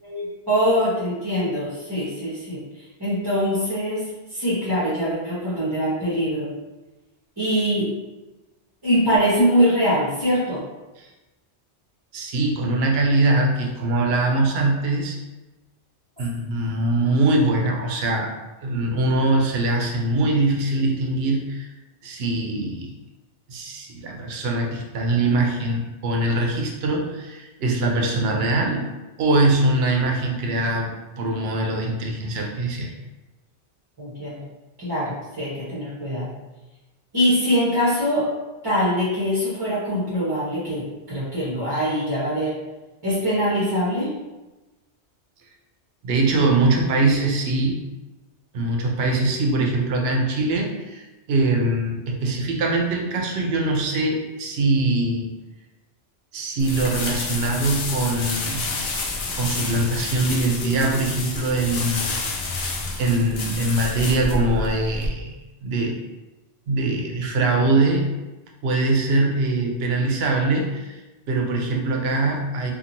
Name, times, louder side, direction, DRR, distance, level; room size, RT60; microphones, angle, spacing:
voice 1, 0.0-6.5 7.4-7.9 8.8-10.6 34.0-34.4 34.8-36.3 37.1-38.3 38.6-42.5 43.0-44.1, equal, 25° right, -10 dB, 0.7 m, -23 dB
voice 2, 12.1-15.2 16.2-18.3 18.6-21.7 22.0-22.9 23.5-28.8 29.2-32.9 46.0-47.7 48.5-55.3 56.3-58.6 59.4-62.2 62.4-62.7 63.0-65.4 65.6-65.9 66.7-68.0 68.6-71.0 71.3-72.7, right 2 dB, 70° right, 1 dB, 0.8 m, -22 dB
sound 1, 56.6-65.1, left 3 dB, 70° left, 0.8 m, -29 dB
2.9 x 2.4 x 2.5 m, 1.1 s
omnidirectional pair, 1.1 m